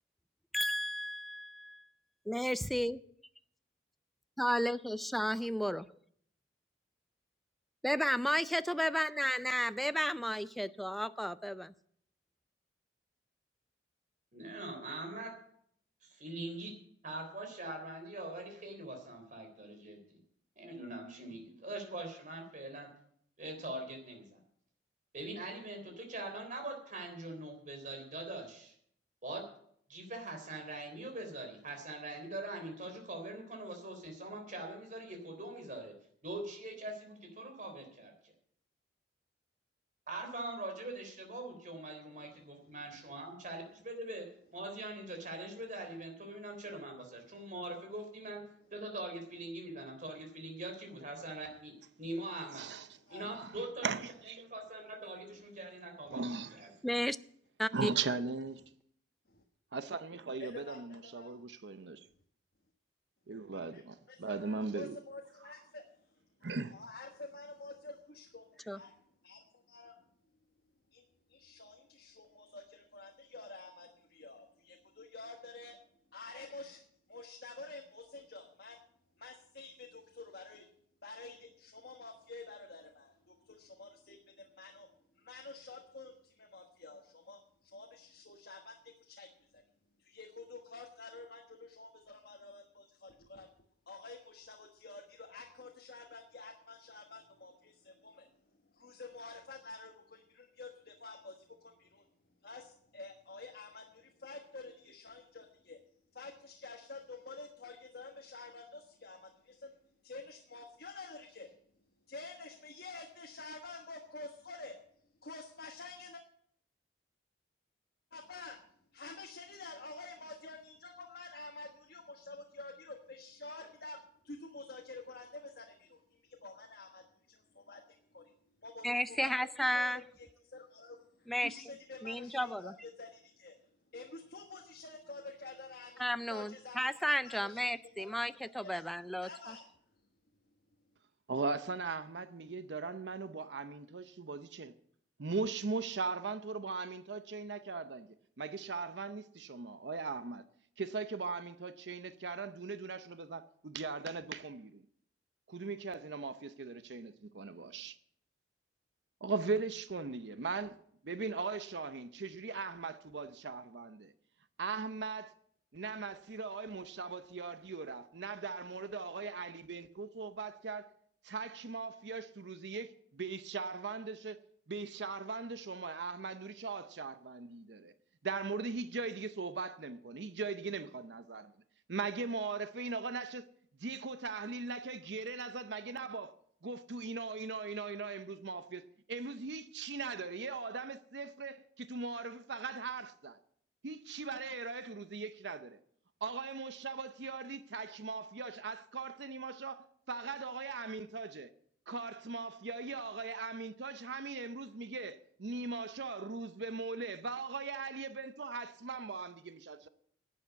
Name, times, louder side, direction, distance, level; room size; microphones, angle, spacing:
voice 1, 0.5-1.5 2.3-3.0 4.4-5.8 7.8-11.7 56.8-57.2 57.6-57.9 68.7-68.8 128.8-130.0 131.3-131.5 132.0-132.7 136.0-139.5, equal, ahead, 0.4 m, -33 dB
voice 2, 14.3-15.4 16.0-16.7 17.0-20.2 20.6-22.9 23.4-24.4 25.1-28.7 29.2-29.5 29.9-35.9 36.2-38.3 40.1-48.4 48.7-52.7 53.1-53.9 54.5-56.7, right 2 dB, 45° right, 3.6 m, -43 dB
voice 3, 42.4-42.7 53.1-53.3 55.3-55.4 59.3-59.4 60.4-61.4 63.7-63.8 64.1-65.8 66.7-70.1 70.9-75.8 76.1-78.8 79.2-80.7 81.0-84.9 85.1-89.6 90.0-93.5 93.9-98.3 98.7-102.1 102.4-105.8 106.1-109.7 110.0-111.6 112.1-114.8 115.2-116.2 118.1-118.6 118.9-124.0 124.2-128.3 128.6-133.6 133.9-136.9 137.2-137.7 138.0-138.8 139.2-139.7, left 3 dB, 60° left, 1.3 m, -49 dB
voice 4, 52.5-54.4 56.1-56.7 57.7-58.6 59.7-62.1 63.3-65.0 66.4-66.8 141.3-144.7 145.2-150.4 150.8-154.8 155.5-158.0 159.2-160.8 161.0-164.1 164.6-165.3 165.7-170.9 171.2-174.4 174.7-177.9 178.2-181.5 181.9-183.5 183.8-186.4 186.6-193.4 193.8-195.8 196.2-201.5 201.9-209.9, right 4 dB, 75° right, 0.7 m, -39 dB
11.5 x 8.5 x 8.3 m
head